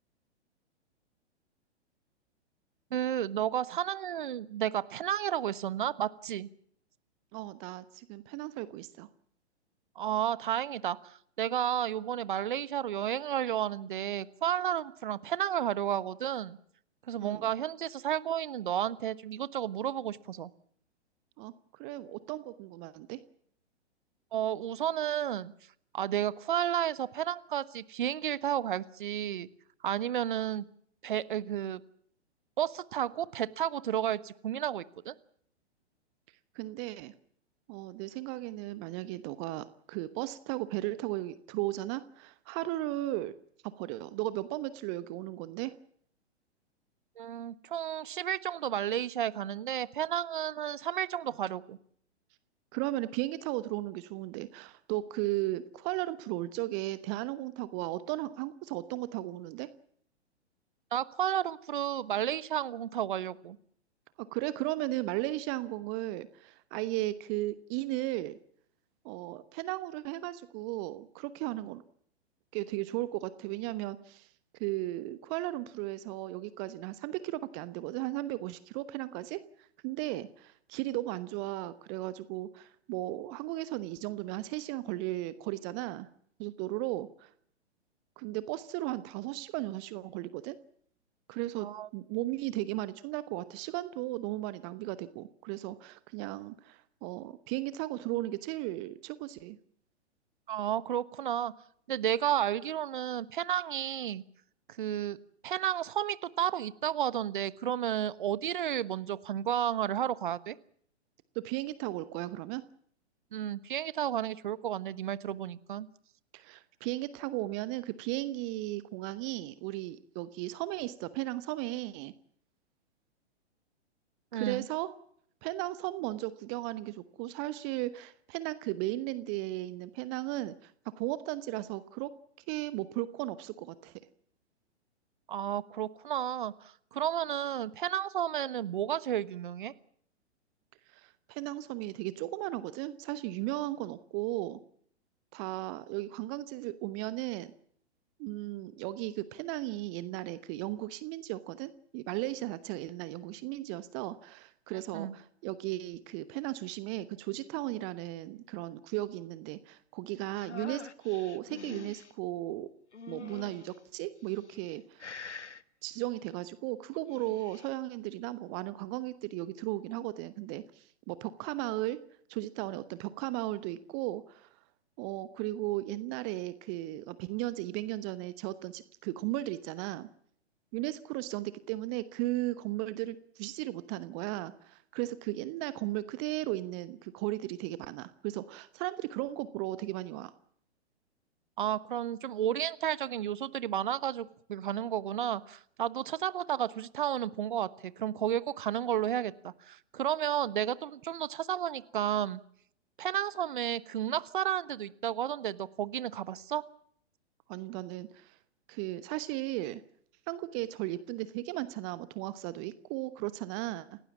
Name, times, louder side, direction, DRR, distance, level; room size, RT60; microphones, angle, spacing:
voice 1, 2.9-6.5 10.0-16.6 17.1-20.5 24.3-25.5 25.9-29.5 29.8-30.6 31.0-31.8 32.6-35.1 47.2-51.8 60.9-63.6 91.6-91.9 100.5-101.5 101.9-104.2 104.8-105.2 105.4-110.6 113.3-115.9 124.3-124.7 135.3-139.7 154.9-155.1 191.6-202.4 203.0-206.6, right 11 dB, 45° right, 17 dB, 1.2 m, -32 dB
voice 2, 7.3-9.1 17.2-17.4 21.4-23.2 36.5-37.1 37.7-43.3 43.6-45.7 52.7-59.7 64.2-68.4 69.0-71.8 72.5-74.3 74.6-86.1 86.4-87.3 88.2-90.6 91.3-91.7 91.9-99.6 111.3-112.6 116.3-122.1 124.3-124.9 125.4-130.7 131.0-132.1 132.5-133.9 140.9-144.6 145.3-147.5 148.2-162.7 163.1-165.1 165.8-172.0 172.3-174.5 175.0-180.1 180.7-190.3 207.5-208.3 208.7-209.8 210.3-214.0, right 17 dB, 25° right, 15 dB, 1.0 m, -36 dB
sound 1, 160.4-162.1 162.9-163.8 164.4-164.7 165.0-165.6 166.9-167.7, left 5 dB, 75° left, 1.2 m, -45 dB
28.0 x 18.0 x 7.2 m, 0.64 s
figure-of-eight pair, 115°, 34 cm